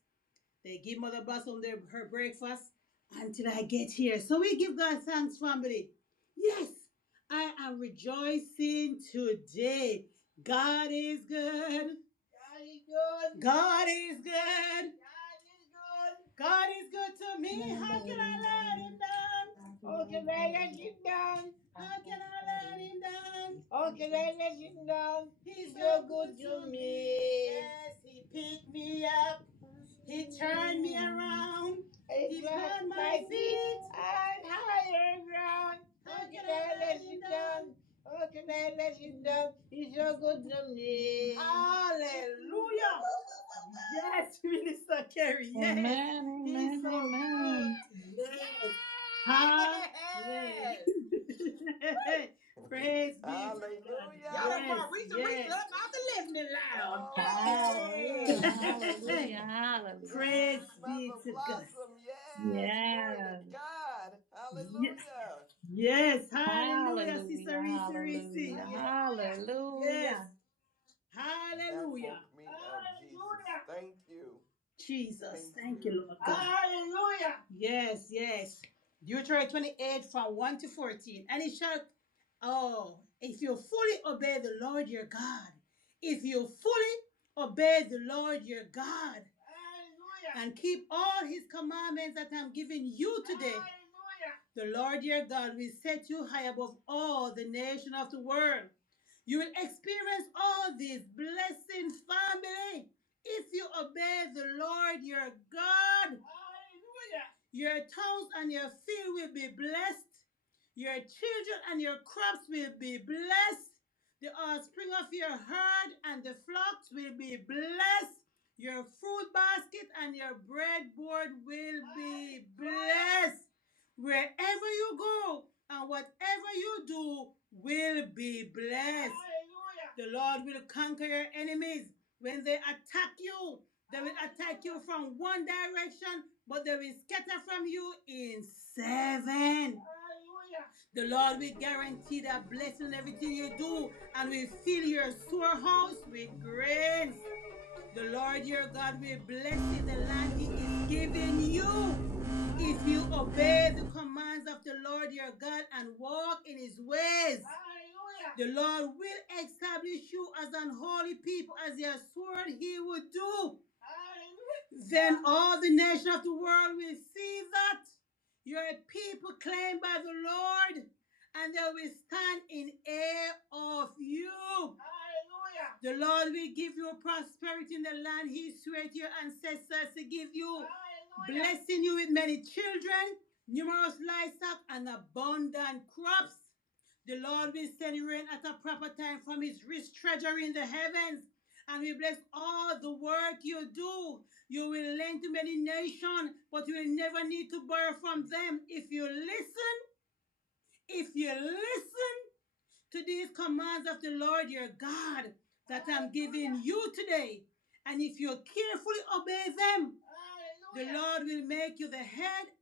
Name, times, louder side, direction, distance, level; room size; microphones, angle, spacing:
voice 1, 0.6-2.6 3.1-5.8 6.4-6.7 7.3-10.0 10.5-12.0 12.3-15.4 15.7-19.5 19.8-29.4 30.1-31.8 32.1-37.7 38.1-43.0 43.7-46.0 46.4-47.7 47.9-48.7 49.3-49.8 50.2-52.3 52.7-53.5 53.9-54.1 54.4-54.8 55.1-55.5 57.5-57.6 58.3-59.3 60.1-61.6 64.5-64.9 65.6-69.4 69.8-70.2 71.1-72.2 72.5-73.6 74.8-78.6 79.0-81.8 82.4-85.5 86.0-87.0 87.4-98.7 99.3-102.8 103.2-109.9 110.8-113.6 114.2-118.1 118.6-123.3 124.0-125.4 125.7-127.2 127.5-131.9 132.2-133.6 133.9-136.2 136.5-138.4 138.8-140.7 140.9-143.9 144.1-147.2 147.9-152.0 152.4-163.5 163.8-167.8 168.5-170.8 171.3-183.1 183.5-186.3 187.1-191.2 191.7-194.2 194.5-199.8 200.9-202.3 202.9-205.3 205.7-207.4 207.9-212.5, left 5 dB, 85° left, 0.6 m, -35 dB
voice 2, 17.5-19.2 19.6-20.7 21.7-22.2 22.4-22.9 23.5-24.3 29.6-31.5 32.1-32.3 32.5-32.6 32.9-34.1 34.4-34.5 36.2-36.3 39.0-39.5 40.0-40.3 40.8-41.7 42.1-44.2 46.9-50.9 51.9-52.2 54.3-58.8, left 2 dB, 25° left, 0.8 m, -41 dB
voice 3, 45.5-47.8 57.2-60.1 62.4-63.5 66.5-70.3, right 6 dB, 65° right, 0.4 m, -36 dB
voice 4, 53.2-54.6 56.7-58.4 59.1-59.4 60.1-65.5 71.5-73.2 73.7-74.4 75.3-76.0, equal, ahead, 1.2 m, -46 dB
sound 1, 140.9-153.8, left 3 dB, 70° left, 1.9 m, -50 dB
sound 2, 149.5-153.9, right 1 dB, 20° right, 0.8 m, -34 dB
4.6 x 2.4 x 2.2 m
cardioid pair, 60°, 14 cm